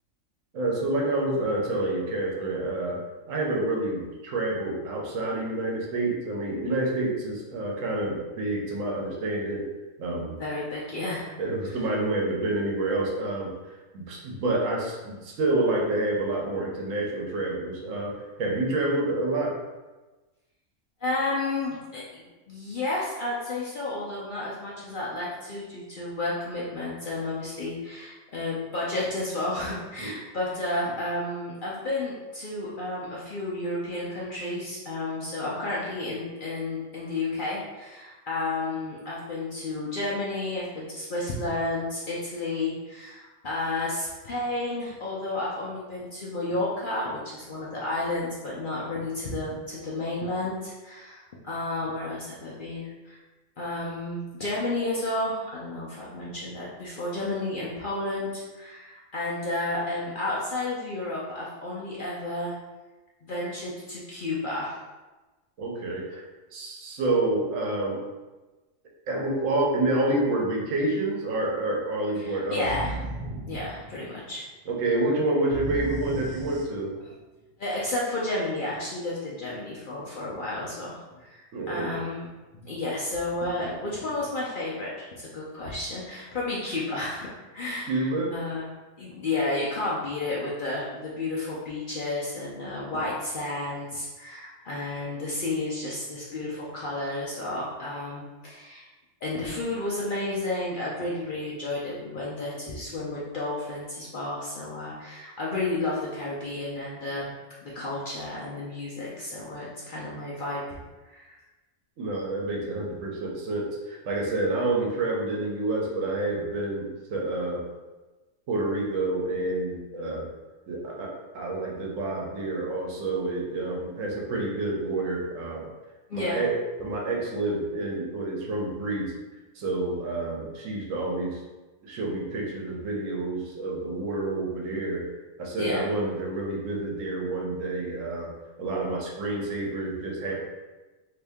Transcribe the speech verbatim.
Uh, so like I was uh, telling you, Catherine, uh, I haven't really traveled outside of the United States. I mean, United States is uh, kind of big to my understanding. Um, Very big, yeah. as somebody who hasn't been anywhere else, um, s- but I s- still like to have a lot more international travels. Uh, have you traveled a lot? Um, eh, yes, I'd say so, although not as much as I'd like to due to work commitments and obviously uh, budget as well. But uh, um, I've been to um, a few European countries. Um, so I'm currently in in in the U K. Um, I've been to Germany, I've been to Switzerland, Italy, uh, Spain, although I've only been to Mallorca, which is one of the islands, but not really to the to the mainland. Uh, where else have I been? Um, Germany as well. I don't know if I've mentioned that before. Germany and Poland. And uh, um, outside of Europe, I've only ever ventured to Cuba. Okay. So, um, and we all, and all these were vacations, or, or all these were, uh, Yeah, yeah, pretty much. okay. And which one was your favorite one that you went to? Uh, Except for Germany, I actually lived in Germany for for a while as well. Okay. Um, yeah, so uh, which one was my favorite? It's a good question. Probably Cuba. Cuba? Uh, y- yeah, you can't beat it with the with the beautiful beaches and uh, white sands, and the sea is just this beautiful color as well. Um, and the food was amazing. I really, really enjoyed it. We went there to swim with dolphins as well. So uh, I really love the Caribbean and um, the culture and the music. So uh, it's kind of my vibe. No, that makes one hundred percent sense. Like I said, I only traveled in the U S, but I have been to uh, Puerto Rico, and uh, I, I like the vibe there also. It um, has a pretty good water. Um, my Yeah. ex, my ex lived in, well, is from Greece, so um, she used to always show me pictures and videos of the water over there. I said I Yeah. wanted to really visit there one day. Uh, a lot of my screensavers just have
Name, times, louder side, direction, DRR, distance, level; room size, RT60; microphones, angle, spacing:
voice 1, 0.5-3.0 3.3-9.6 10.0-10.4 11.4-13.5 13.9-18.1 18.4-19.5 30.0-30.1 65.6-66.2 66.5-68.0 69.1-72.7 74.7-76.9 81.5-81.9 87.9-88.3 112.0-117.6 118.5-120.3 120.7-125.7 126.1-126.5 126.8-129.1 129.5-131.4 131.8-135.0 135.4-138.3 138.6-140.4, right 2 dB, 75° right, -2 dB, 1.1 m, -28 dB
voice 2, 10.4-11.3 21.0-53.2 53.6-62.5 63.2-64.7 72.2-73.0 73.5-74.5 77.6-82.3 82.5-88.7 89.0-98.9 99.2-107.3 107.6-110.6 111.0-111.4 126.1-126.4 135.6-135.9, left 2 dB, 55° left, -6 dB, 0.6 m, -32 dB
sound 1, 72.6-74.4 75.5-77.2, right 2 dB, 50° right, 0.4 m, -36 dB
2.8 x 2.6 x 3.4 m, 1.2 s
omnidirectional pair, 1.4 m